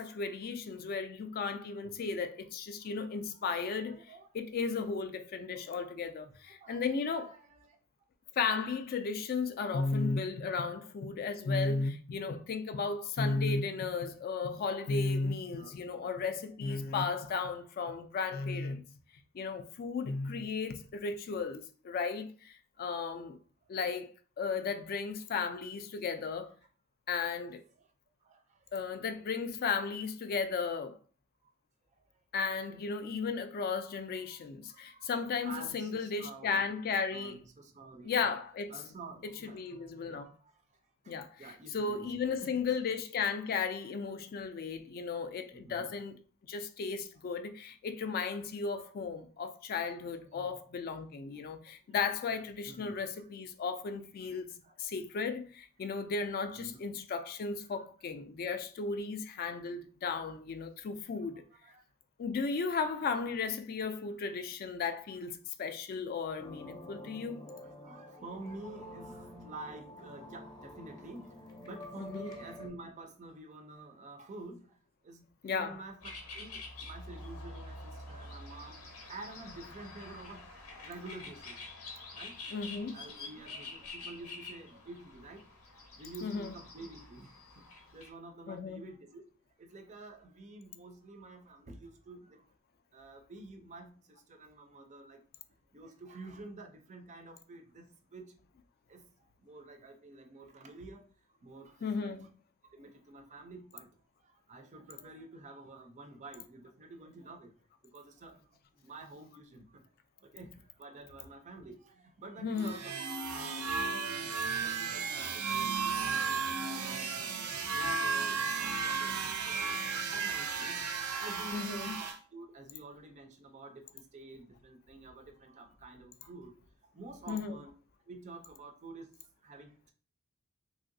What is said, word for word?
such variations where you can't even say that it's just, you know, inspired. It is a whole different dish altogether. And then, you know, family traditions are often built around food as well. You know, think about Sunday dinners, uh, holiday meals, you know, or recipes passed down from grandparents. You know, food creates rituals, right? um, like uh, that brings families together, and uh, that brings families together and, you know, even across generations. Sometimes a I'm so single dish sorry. can I'm carry. so sorry. Yeah, it's Also, it should be visible now. Yeah. yeah, you can So even a continue. single dish can carry emotional weight. You know, it doesn't just taste good. It reminds you of home, of childhood, of belonging. You know, that's why traditional recipes often feels sacred. You know, they're not just instructions for cooking. They are stories handled down, you know, through food. Do you have a family recipe or food tradition that feels special or meaningful to you? For me, it's like uh, yeah, definitely. But for me, as in my personal view on uh, uh, food, is in Yeah. my family, my so usually my sister and my mom add on a different flavor over regular dishes, right? Mm-hmm. As we are people people usually say idli, right? We usually make a Mm-hmm. plate idli. That's one of the, my favorite dishes. It's like a we mostly my family used to like uh, we u- my sister and my mother like used to fusion the different kind of food. This which is more like I feel like more familiar, more Mm-hmm. like limited to my family. But I should prefer you to have a one one bite. You're definitely going to love it because it's a my home fusion. Okay, but done by my family. But when it comes to um, something like uh, when it comes to talk about rituals from from the culture and our food, I believe some food, as you already mentioned about different state, different thing about different type- kind of food. Most Mm-hmm. often we talk about food is having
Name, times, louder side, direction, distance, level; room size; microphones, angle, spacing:
voice 1, 0.0-7.3 8.4-18.9 19.3-23.4 23.7-24.1 24.4-26.5 27.1-27.6 28.7-31.0 32.3-37.4 38.0-38.7 39.4-40.3 41.1-46.2 46.5-54.5 54.8-61.4 62.2-67.5 72.0-72.2 75.4-75.8 82.5-83.0 86.2-86.5 88.5-88.8 101.8-102.3 112.4-112.8 121.5-121.9 127.3-127.6, left 4 dB, 45° left, 0.3 m, -35 dB
voice 2, 1.6-1.9 2.8-2.9 3.3-3.4 3.8-4.3 6.5-6.8 7.1-7.8 9.6-9.7 10.4-10.6 15.5-15.7 16.8-17.1 27.8-27.9 28.2-28.6 31.4-31.5 34.1-35.1 35.4-36.7 37.1-38.2 38.7-40.8 41.0-42.6 45.5-45.9 49.9-50.7 51.6-51.8 52.6-52.9 54.2-54.7 56.5-56.8 57.7-57.8 61.2-61.3 61.5-61.8 65.2-65.3 67.4-74.8 75.0-76.0 76.3-80.5 80.8-81.7 82.2-82.4 82.9-89.3 89.6-92.5 92.9-95.2 95.7-98.4 98.9-101.0 101.4-102.3 102.7-103.9 104.2-107.5 107.9-109.8 110.2-113.7 114.4-117.4 117.6-120.9 121.2-126.5 126.8-127.7 128.1-129.1 129.4-129.9, right 2 dB, 35° right, 0.4 m, -50 dB
sound 1, 66.4-72.7, left 1 dB, 20° left, 0.7 m, -48 dB
sound 2, 76.0-88.1, left 3 dB, 85° left, 0.8 m, -47 dB
sound 3, 112.6-122.2, right 5 dB, 90° right, 0.5 m, -34 dB
3.1 x 2.7 x 2.6 m
head